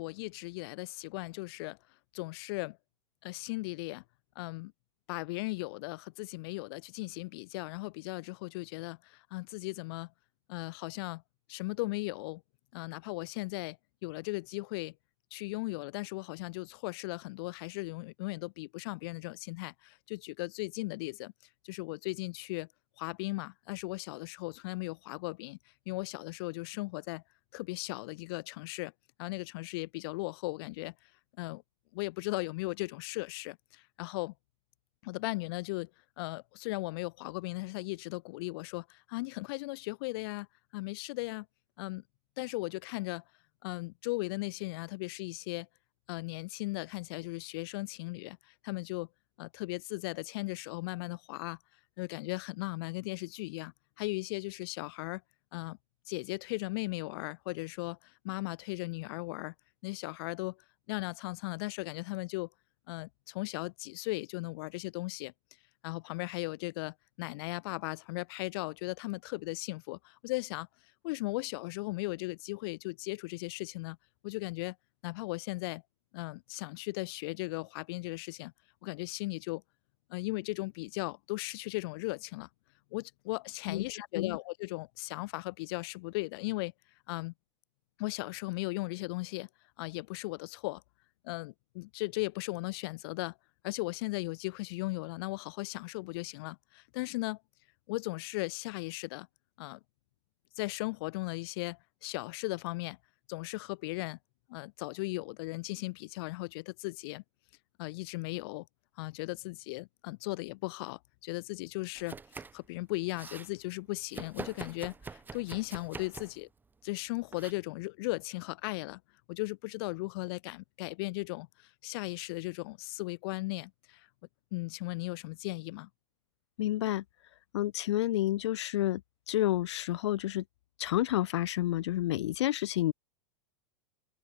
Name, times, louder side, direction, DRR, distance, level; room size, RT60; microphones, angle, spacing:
voice 1, 0.0-1.8 2.1-2.8 3.2-4.0 4.4-4.7 5.1-10.1 10.5-11.2 11.5-12.4 12.7-14.9 15.3-21.3 21.6-22.7 23.0-25.6 25.9-27.2 27.5-28.9 29.2-30.9 31.4-31.6 31.9-34.3 35.0-35.9 36.2-40.5 40.7-41.5 41.8-42.0 42.4-43.2 43.6-45.7 46.1-49.1 49.4-51.6 52.0-55.2 55.5-55.8 56.1-59.5 59.8-60.6 60.9-62.5 62.9-65.3 65.8-70.7 71.0-74.0 74.2-74.8 75.0-75.8 76.1-78.5 78.8-79.6 80.1-82.5 82.9-86.7 87.1-87.3 88.0-89.5 89.8-90.8 91.2-93.3 93.6-97.4 97.9-99.3 99.6-99.8 100.6-103.0 103.3-104.2 104.5-107.2 107.8-108.7 109.0-112.2 112.5-116.5 116.8-119.0 119.3-124.1 124.5-125.9, left 23 dB, 60° left, 2.6 m, -37 dB
voice 2, 83.7-84.4 126.6-127.0 127.5-129.0 129.3-130.4 130.8-132.9, left 14 dB, 75° left, 0.5 m, -30 dB
Domestic sounds home sounds, 112.0-112.7 112.9-113.5 114.1-116.4 117.3-117.5, right 4 dB, 15° right, 1.5 m, -44 dB
open air
hypercardioid pair, 115°, 15 cm